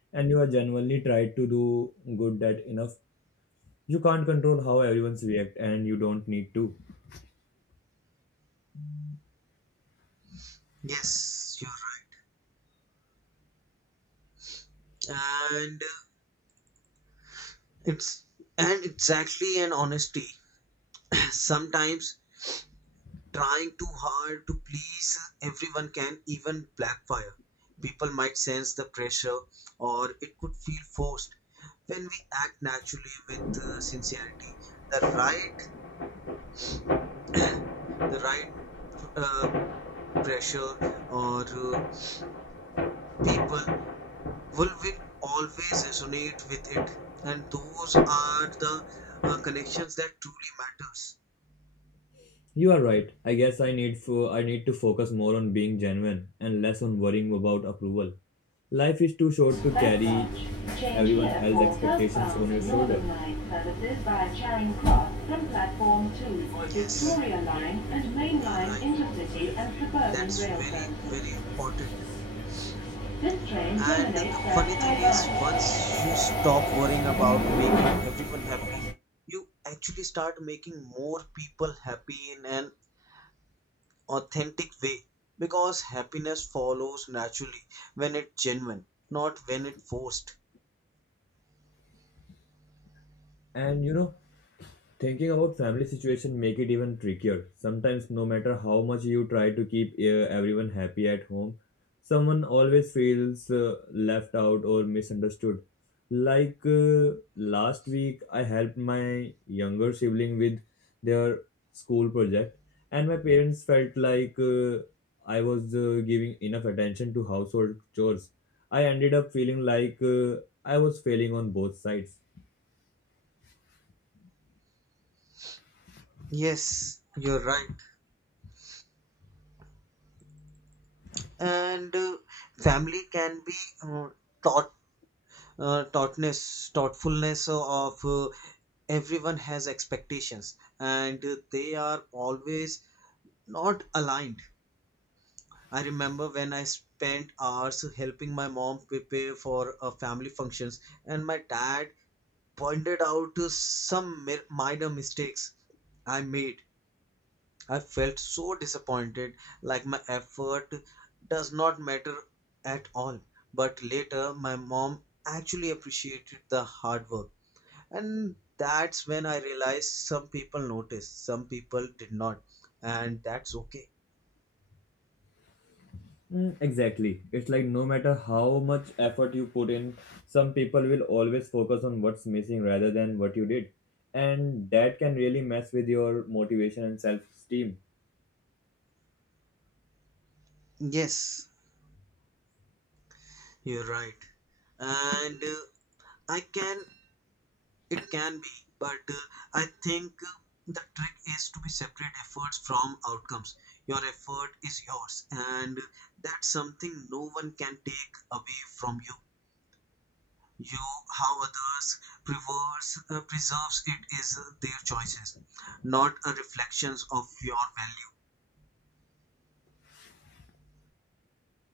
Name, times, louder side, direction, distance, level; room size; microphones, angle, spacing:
voice 1, 0.1-2.9 3.9-6.7 8.7-9.2 11.0-11.1 33.5-33.6 52.2-52.3 52.6-58.1 58.7-60.3 60.9-63.1 93.5-94.1 94.6-94.7 95.0-101.5 102.1-105.6 106.1-110.6 111.0-111.4 111.9-112.5 112.9-114.9 115.3-118.2 118.7-122.1 125.9-126.3 131.1-131.3 176.3-183.7 184.1-187.2 187.5-187.7 219.9-220.1, left 4 dB, 55° left, 0.4 m, -26 dB
voice 2, 10.8-12.0 14.4-14.6 15.0-16.0 17.2-17.5 17.8-18.2 18.6-20.4 21.1-22.6 23.3-24.4 24.7-27.3 27.8-30.1 30.6-31.3 31.6-35.7 36.5-36.8 37.3-37.6 38.1-38.5 39.2-39.5 40.2-42.2 43.2-43.7 44.5-46.9 47.2-51.1 66.7-67.2 68.3-68.8 70.1-71.9 72.5-72.8 73.4-78.8 79.3-82.7 83.1-83.3 84.1-85.0 85.4-88.8 89.1-90.2 125.4-125.6 126.3-127.9 128.6-128.8 131.4-134.1 134.4-134.7 135.3-138.5 138.9-140.5 140.8-142.8 143.5-144.5 145.7-151.9 152.6-155.5 156.1-156.5 157.7-161.1 161.3-162.2 162.6-163.2 163.5-165.0 165.3-167.2 167.7-168.3 168.6-172.4 172.8-173.8 190.8-191.4 193.3-194.1 194.8-195.7 196.0-196.8 198.1-200.4 200.7-208.0 208.3-209.2 210.6-218.1, right 2 dB, 15° right, 0.4 m, -32 dB
sound 1, 33.3-49.8, left 1 dB, 80° left, 1.1 m, -33 dB
sound 2, 59.5-78.9, equal, 20° left, 1.0 m, -28 dB
sound 3, 194.2-194.5 195.1-195.5 196.2-196.3 196.6-197.1 197.6-198.4 199.5-200.0, right 5 dB, 80° right, 0.5 m, -43 dB
3.4 x 2.9 x 2.3 m
head